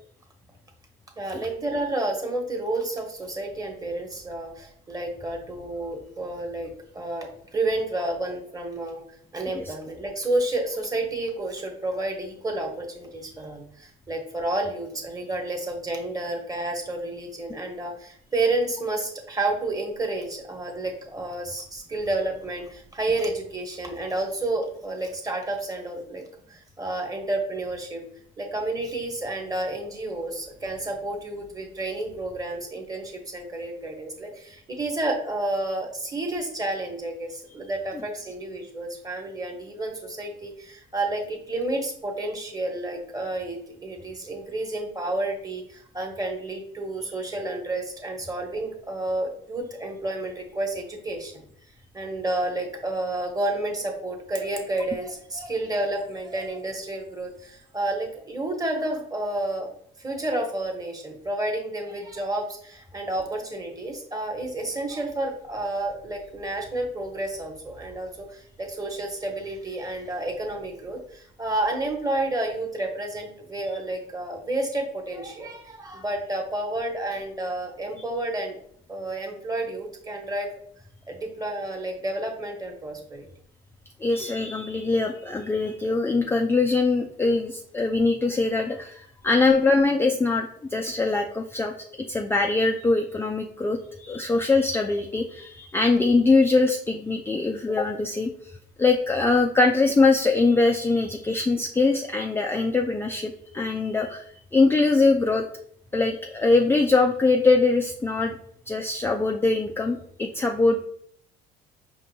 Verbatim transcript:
Yeah, like there are uh, some of the roles of society and parents, uh, like uh, to uh, like uh, prevent uh, one from uh, Yes. unemployment. Like social society co- should provide equal opportunities for all, like for all youths, regardless of gender, caste, or religion. And uh, parents must have to encourage uh, like uh, s- skill development, higher education, and also uh, like startups and all, like uh, entrepreneurship. Like communities and uh, N G Os can support youth with training programs, internships, and career guidance. Like it is a uh, serious challenge, I guess, that affects individuals, family, and even society. Uh, like it limits potential, like uh, it, it is increasing poverty and can lead to social unrest. And solving uh, youth employment requires education and uh, like uh, government support, career guidance, skill development, and industrial growth. Uh, like youth are the uh, future of our nation. Providing them with jobs and opportunities uh, is essential for uh, like national progress also, and also like social stability and uh, economic growth. Uh, unemployed uh, youth represent wa- like uh, wasted potential, but uh, powered and uh, empowered and uh, employed youth can drive uh, deploy uh, like development and prosperity. Yes, I completely ap- agree with you. In conclusion, is uh, we need to say that unemployment is not just a lack of jobs; it's a barrier to economic growth, social stability, and individual's dignity. If we want to see, like uh, countries must invest in education, skills, and uh, entrepreneurship and uh, inclusive growth. Like every job created is not just about the income; it's about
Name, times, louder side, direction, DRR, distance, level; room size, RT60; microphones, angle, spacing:
voice 1, 1.2-9.0 9.3-26.2 26.5-28.0 28.4-51.3 51.9-59.7 60.0-78.5 78.9-80.5 81.1-83.3, right 2 dB, 20° right, 1 dB, 1.2 m, -30 dB
voice 2, 84.0-91.7 92.1-98.3 98.8-104.2 104.5-105.4 105.9-108.4 108.7-110.9, left 3 dB, 10° left, 3 dB, 0.4 m, -22 dB
5.2 x 2.6 x 2.7 m, 0.64 s
supercardioid pair, 80°, 19 cm